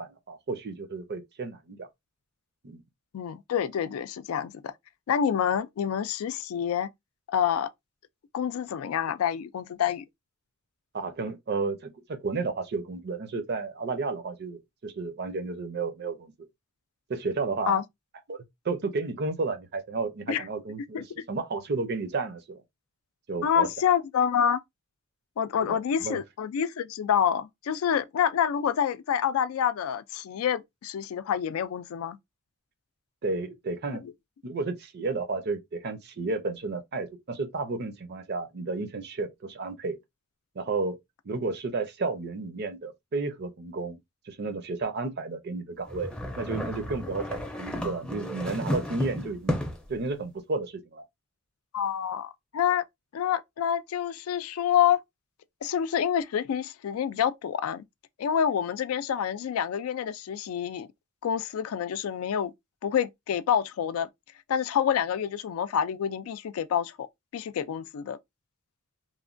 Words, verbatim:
版的话，后续就是会偏难一点。嗯嗯，对对对，是这样子的。那你们你们实习呃工资怎么样啊？待遇工资待遇？啊，跟呃在在国内的话是有工资的，但是在澳大利亚的话就就是完全就是没有没有工资。在学校的话，啊，我都都给你工作了，你还想要你还想要工资，什么好处都给你占了是吧？就不啊，要想。是这样子的吗？我我我第一次我第一次知道，就是那那如果在在澳大利亚的企业实习的话，也没有工资吗？得得看，如果是企业的话，就得看企业本身的态度。但是大部分情况下，你的 internship 都是 unpaid。然后，如果是在校园里面的非合同工，就是那种学校安排的给你的岗位，那就那就更不要想了，对吧？你你能拿到经验就已经就已经是很不错的事情了。哦，那那那就是说，是不是因为实习时间比较短？因为我们这边是好像是两个月内的实习，公司可能就是没有不会给报酬的，但是超过两个月就是我们法律规定必须给报酬，必须给工资的。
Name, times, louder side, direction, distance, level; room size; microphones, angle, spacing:
voice 1, 0.0-1.9 2.6-2.8 10.9-16.3 17.1-17.8 18.3-22.6 23.3-23.7 25.7-26.2 33.2-34.0 34.4-40.0 40.6-41.0 41.3-44.0 44.3-49.6 49.9-51.0, right 3 dB, 50° right, 0.5 m, -32 dB
voice 2, 3.1-4.7 5.1-6.9 7.3-7.7 8.3-10.1 17.7-17.8 20.3-20.4 20.9-21.0 23.4-24.6 25.4-32.2 51.7-52.8 53.1-55.0 55.6-57.8 58.2-60.9 61.2-62.5 62.8-64.1 64.5-67.1 67.3-68.2, left 8 dB, 90° left, 0.3 m, -27 dB
sound 1, 45.9-49.9, equal, 5° left, 0.5 m, -33 dB
3.1 x 2.1 x 2.5 m
head